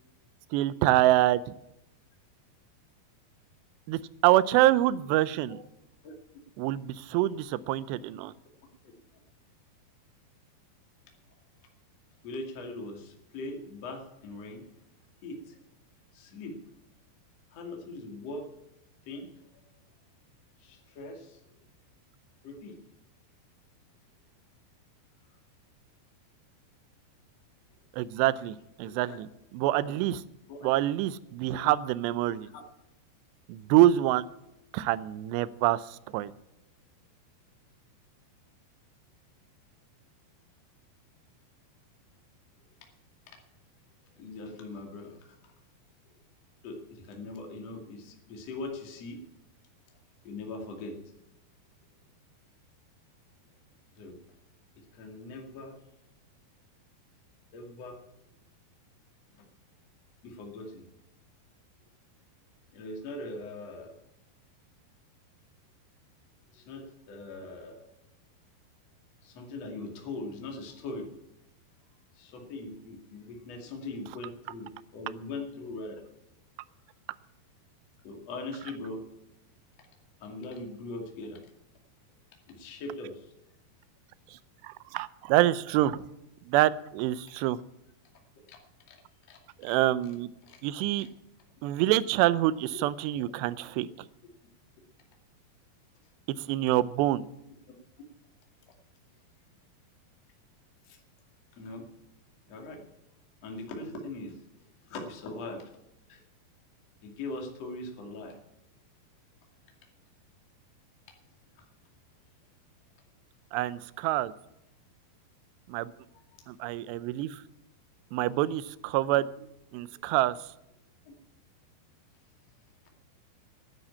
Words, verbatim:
Still tired. The, our childhood version will be so disappointed in us. Village childhood was play, bath in rain, eat, sleep. Had nothing to work, think, stress, repeat. Exactly, exactly. But at least, but at least we have the memories. Those ones can never spoil. Exactly, my bro. So you can never, you know, it's, they say what you see, you never forget. So it can never, ever be forgotten. You know, it's not a, uh, it's not uh, something that you were told. It's not a story. It's something you, you, you witnessed, something you went through, or we went through rather. So honestly, bro, I'm glad we grew up together. It shaped us. That is true. That is true. Um, you see, village childhood is something you can't fake. It's in your bone. You know, you're right. And the crazy thing is, we survived. It gave us stories for life. And scars. My, I, I believe my body is covered in scars.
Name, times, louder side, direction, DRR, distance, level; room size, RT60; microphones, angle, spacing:
voice 1, 0.5-1.4 3.9-5.6 6.6-8.3 27.9-29.3 29.5-30.2 30.6-32.5 33.5-34.3 34.7-36.3 84.6-86.0 86.5-87.6 89.6-90.3 90.6-91.1 91.6-93.9 96.5-97.3 113.5-114.3 115.7-115.9 116.5-117.4 118.1-119.3 119.7-120.4, right 14 dB, 90° right, 18 dB, 2.8 m, -26 dB
voice 2, 12.2-14.6 15.2-15.6 16.1-16.6 17.5-18.5 19.1-19.5 20.6-21.4 22.4-22.8 28.8-29.4 29.8-29.9 30.5-30.7 31.5-31.7 32.4-32.6 44.2-45.5 46.6-49.2 50.2-51.0 54.0-54.2 54.9-55.8 57.5-58.0 60.2-60.8 62.7-64.0 66.5-67.8 69.2-71.1 72.1-76.0 78.0-79.0 80.2-81.4 82.5-83.3 88.5-88.6 88.9-89.0 89.3-89.8 90.4-90.6 91.0-91.1 93.1-93.2 100.8-101.0 101.5-101.9 102.5-102.8 103.4-104.4 104.9-105.7 106.1-106.2 107.0-108.4 111.5-111.7 116.3-116.4 119.1-119.2 121.1-121.2, left 2 dB, 45° left, 2 dB, 3.0 m, -41 dB
11.0 x 10.0 x 8.5 m, 0.87 s
omnidirectional pair, 4.8 m